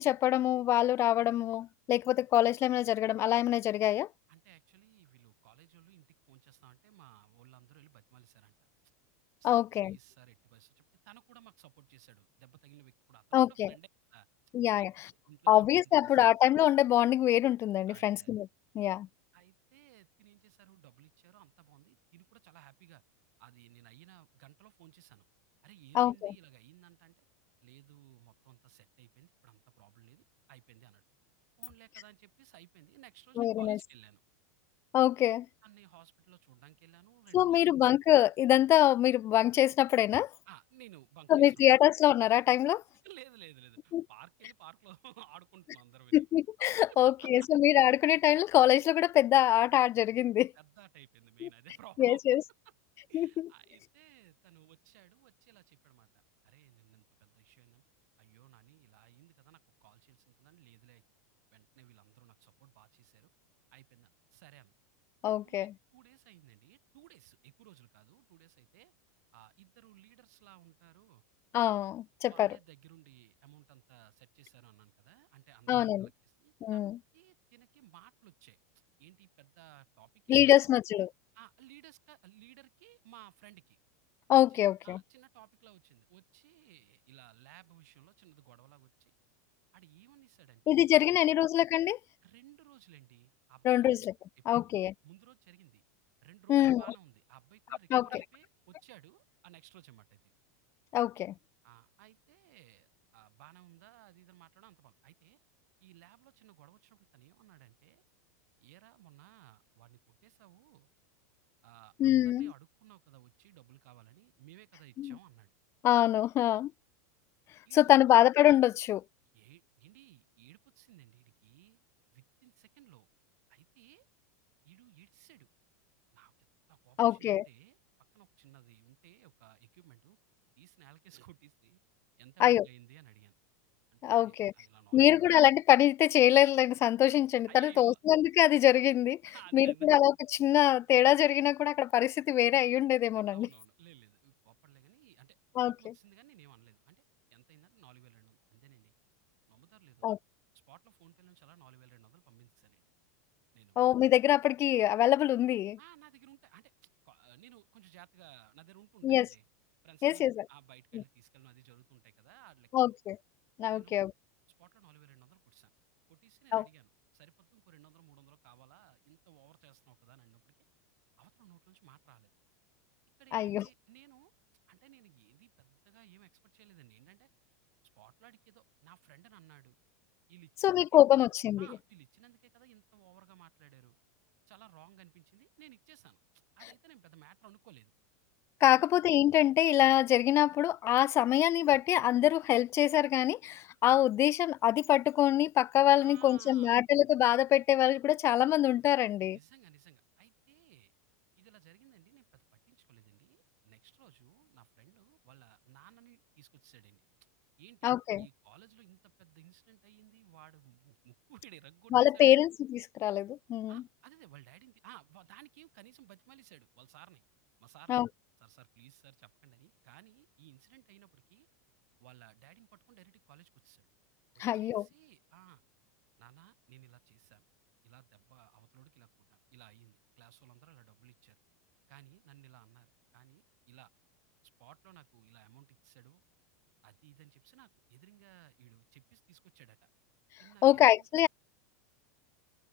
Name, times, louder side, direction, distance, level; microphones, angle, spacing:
voice 1, 0.0-4.1 9.4-10.0 13.3-13.7 14.5-14.9 15.5-18.5 18.7-19.1 25.9-26.3 33.4-33.8 34.9-35.5 37.3-40.3 41.3-42.8 43.9-44.0 46.1-50.5 52.0-52.4 53.1-53.5 65.2-65.7 71.5-72.5 75.7-76.1 76.6-77.0 80.3-81.1 84.3-85.0 90.7-92.0 93.6-94.1 94.5-94.9 96.5-96.8 97.9-98.2 100.9-101.3 112.0-112.5 115.0-115.1 115.8-116.7 117.7-119.0 127.0-127.4 132.4-132.7 134.0-134.5 134.9-139.2 139.5-143.5 145.6-145.7 150.0-150.2 153.8-155.8 159.0-159.3 160.0-160.4 162.7-163.2 163.6-164.1 166.5-166.6 173.3-173.6 180.6-181.7 188.6-199.4 207.8-208.2 211.9-213.8 217.9-218.1 224.4-224.8 240.6-241.3, left 13 dB, 30° left, 0.4 m, -25 dB
voice 2, 4.3-8.5 9.4-14.3 14.8-16.2 17.9-18.3 19.3-23.0 23.4-25.3 25.6-27.2 27.6-30.2 30.5-31.0 31.6-34.2 35.6-37.8 40.5-41.6 43.0-46.3 46.9-47.5 50.5-52.2 53.1-56.1 56.4-57.8 58.2-61.0 61.5-63.3 63.7-64.7 65.4-68.9 69.3-71.2 72.3-78.6 79.0-80.7 81.3-83.8 84.5-84.6 84.8-89.1 89.7-91.5 92.2-94.0 94.4-94.7 95.0-95.8 96.2-100.2 101.6-105.4 105.8-108.0 108.6-110.9 111.6-115.5 117.6-118.1 119.3-121.8 122.1-123.1 123.5-124.1 124.6-125.5 126.1-127.8 128.1-130.2 130.6-131.8 132.2-133.3 133.9-135.3 137.5-138.0 139.2-139.9 143.3-147.0 147.3-148.9 149.5-150.2 150.7-152.8 153.5-153.8 155.8-156.7 157.0-159.4 159.8-162.9 163.7-164.0 164.6-165.7 166.1-170.5 171.2-172.3 173.2-174.3 174.7-177.3 178.0-179.8 180.3-181.3 181.6-184.0 184.5-186.2 186.6-187.9 188.6-188.9 196.0-196.9 199.3-200.9 201.4-207.3 207.6-212.4 213.7-217.2 217.6-218.0 218.4-221.5 222.0-223.9 224.3-225.6 226.2-227.4 227.8-231.4 231.9-233.9 234.6-236.2 236.8-239.8 240.4-241.1, right 17 dB, 70° right, 5.9 m, -58 dB
supercardioid pair, 130°, 9 cm